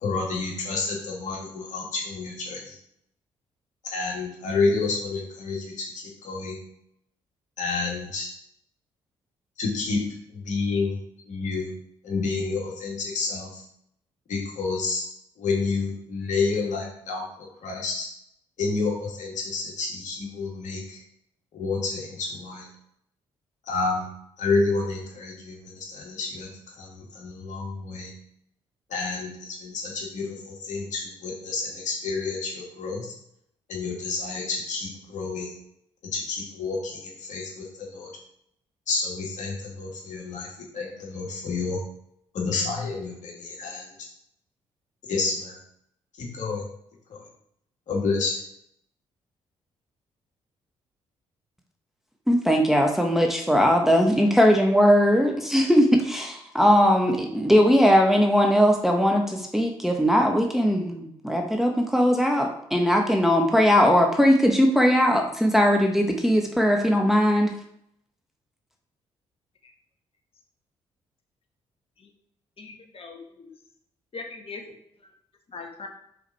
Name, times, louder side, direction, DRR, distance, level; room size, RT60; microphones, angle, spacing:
voice 1, 0.0-2.8 3.9-6.6 7.6-8.3 9.6-10.0 10.3-11.0 11.2-11.7 12.0-13.6 14.3-15.0 15.4-18.1 18.6-21.0 21.5-22.7 23.7-24.1 24.4-26.5 26.8-28.1 28.9-33.1 33.7-35.5 36.1-38.1 38.9-40.5 40.7-41.8 42.3-43.9 45.1-45.5 46.2-46.7 47.1-47.2 47.9-48.3, left 4 dB, 65° left, -2 dB, 2.3 m, -29 dB
voice 2, 52.3-67.5, equal, ahead, 2 dB, 1.2 m, -20 dB
voice 3, 72.6-73.5 74.1-74.6 75.5-75.9, left 4 dB, 45° left, 2 dB, 1.7 m, -40 dB
5.1 x 4.9 x 4.3 m, 0.73 s
hypercardioid pair, 45°, 14 cm